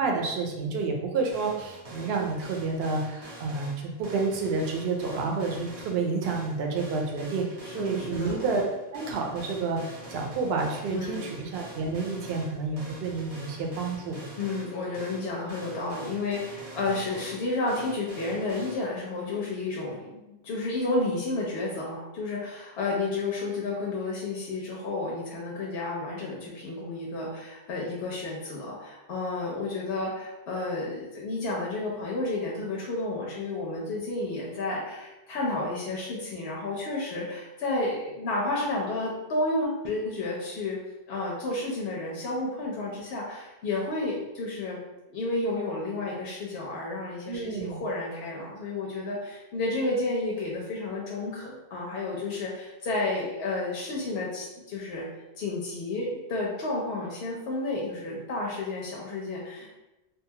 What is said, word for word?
快的事情，就也不会说嗯让你特别的呃就不跟自己的直觉走了，或者是特别影响你的这个决定，所以以一个参考的这个角度吧，去听取一下别人的意见，可能也会对你有一些帮助。嗯，我觉得你讲的很有道理，因为呃实实际上听取别人的意见的时候，就是一种就是一种理性的抉择，就是呃你只有收集到更多的信息之后，你才能更加完整的去评估一个呃一个选择。嗯，我觉得呃你讲的这个朋友这一点特别触动我，是因为我们最近也在探讨一些事情，然后确实在哪怕是两个都用直觉去呃做事情的人相互碰撞之下，也会就是因为拥有了另外一个视角而让一些事情豁嗯。然开朗。所以我觉得你的这个建议给的非常的中肯啊，还有就是在呃事情的起就是紧急的状况先分类，就是大事件、小事件，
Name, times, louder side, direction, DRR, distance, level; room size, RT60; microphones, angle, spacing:
voice 1, 0.0-8.6 8.9-14.3 47.3-47.8, right 4 dB, 75° right, 2 dB, 0.8 m, -29 dB
sound 1, 1.3-18.8, right 1 dB, 45° right, 0.6 m, -45 dB
voice 2, 7.6-8.3 10.9-11.3 14.4-40.8 41.1-44.8 45.1-55.1 55.4-59.7, left 2 dB, 85° left, -3 dB, 0.8 m, -31 dB
2.6 x 2.3 x 2.7 m, 1.0 s
omnidirectional pair, 1.0 m